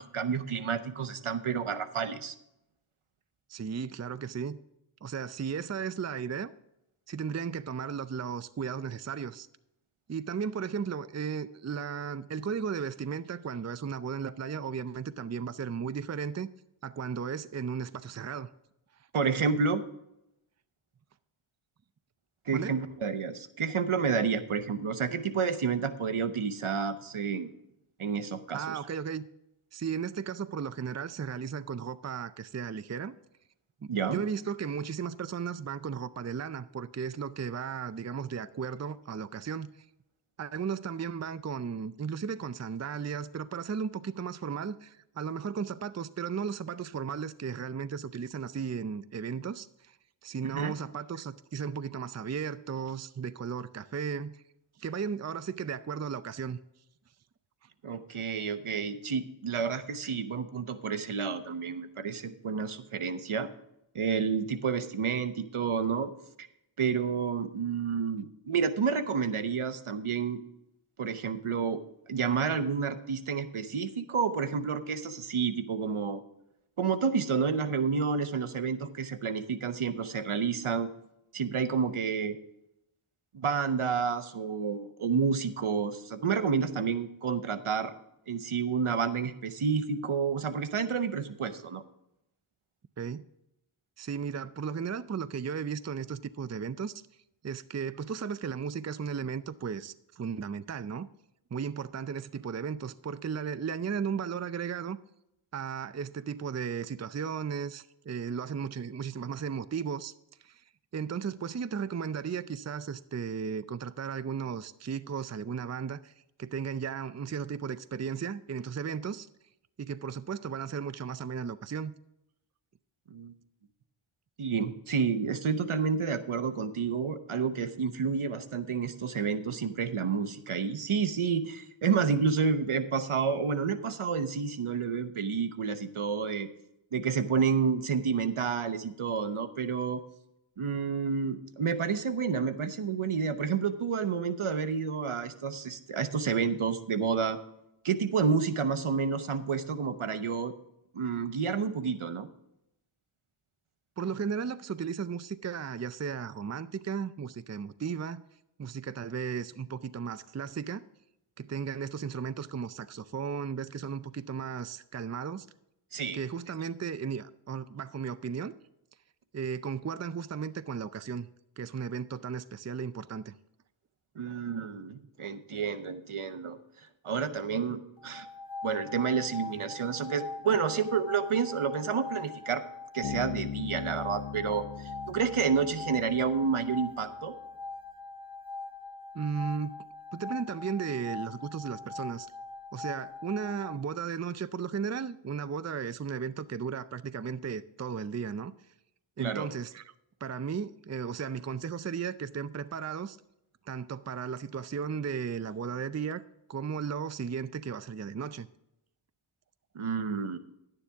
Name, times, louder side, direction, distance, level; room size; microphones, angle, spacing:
voice 1, 0.0-2.4 19.1-19.8 22.5-27.5 28.0-28.8 33.9-34.2 50.4-50.7 57.8-63.5 63.9-66.1 66.4-66.5 66.8-70.4 71.0-71.8 72.1-76.2 76.8-80.9 81.3-82.4 83.3-87.9 88.3-91.8 123.1-123.3 124.4-136.5 136.9-140.0 140.6-147.4 147.8-150.5 150.9-152.3 165.9-166.2 174.2-176.6 177.0-178.3 178.6-182.6 182.9-187.3 199.2-199.5 209.7-210.4, right 6 dB, 80° right, 0.9 m, -30 dB
voice 2, 3.5-4.6 5.0-6.5 7.1-9.5 10.1-16.5 16.8-18.5 22.5-22.8 28.5-29.3 29.7-33.1 33.8-39.7 40.4-50.0 50.2-54.4 54.8-56.6 93.0-93.2 94.0-97.0 97.4-101.1 101.5-105.0 105.5-110.1 110.4-110.6 110.9-116.1 116.4-119.3 119.8-121.9 154.0-158.2 158.6-160.8 161.4-165.5 166.1-168.5 169.3-171.3 171.6-173.3 189.1-189.8 190.1-192.3 192.7-198.5 199.2-199.9 200.2-203.2 203.7-206.2 206.5-208.5, right 7 dB, 35° right, 0.5 m, -35 dB
sound 1, 178.0-193.8, left 3 dB, 55° left, 2.9 m, -42 dB
Bass guitar, 183.0-186.7, left 7 dB, 80° left, 0.7 m, -39 dB
11.5 x 9.8 x 3.5 m
wide cardioid pair, 50°, 49 cm